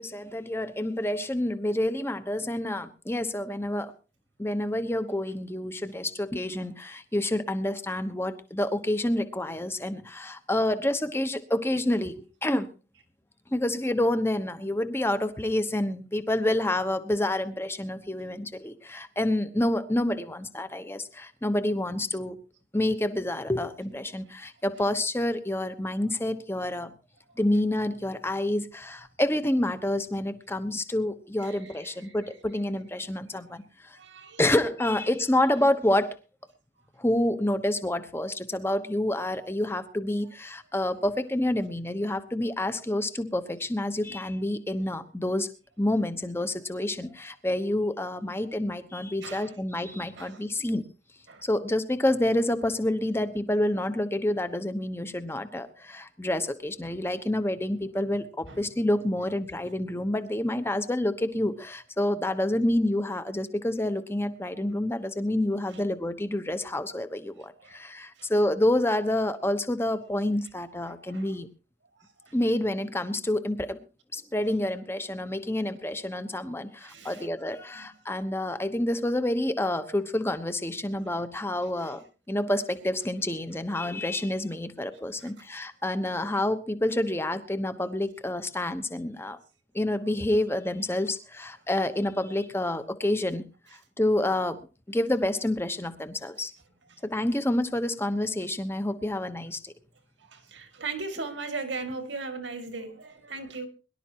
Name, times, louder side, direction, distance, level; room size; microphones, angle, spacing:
voice 1, 0.0-3.9 4.4-12.7 13.5-22.4 22.7-26.9 27.4-34.0 34.4-36.1 37.0-45.5 45.8-50.8 51.4-71.5 72.3-73.8 74.1-89.4 89.7-93.5 94.0-94.6 94.9-96.5 97.0-99.7, left 1 dB, 15° left, 1.0 m, -28 dB
voice 2, 31.4-32.2 34.0-34.5 49.2-49.5 50.1-50.4 51.3-51.5 56.8-57.0 58.5-58.7 67.6-67.8 68.2-68.3 70.9-71.3 72.0-72.4 76.8-77.3 77.7-77.9 80.9-81.3 81.8-82.0 85.2-85.4 96.9-97.0 100.2-103.7, right 3 dB, 75° right, 2.3 m, -39 dB
22.5 x 11.5 x 2.9 m
head